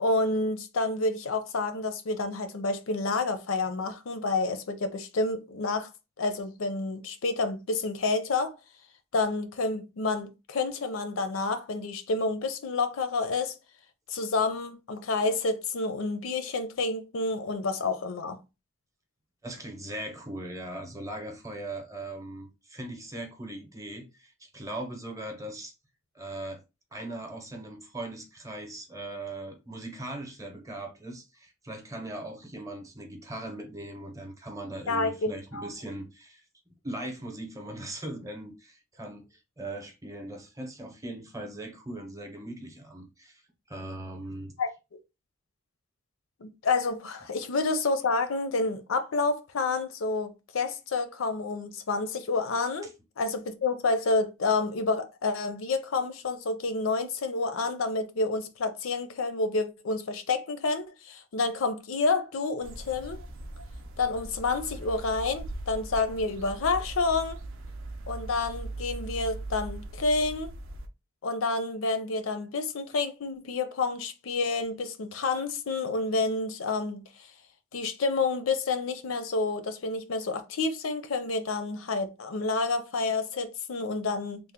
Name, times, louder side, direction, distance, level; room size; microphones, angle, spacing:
voice 1, 0.0-5.9 6.2-8.5 9.1-13.6 14.1-18.4 34.9-35.7 44.6-44.7 46.4-63.2 64.0-67.4 68.1-70.5 71.2-77.0 77.7-84.5, left 3 dB, 80° left, 0.5 m, -29 dB
voice 2, 19.4-25.7 26.1-26.6 26.9-36.4 36.8-43.4 43.7-44.5 52.8-52.9, right 1 dB, 15° right, 0.7 m, -39 dB
sound 1, 62.6-70.9, right 2 dB, 70° right, 0.5 m, -40 dB
3.3 x 2.1 x 3.5 m
head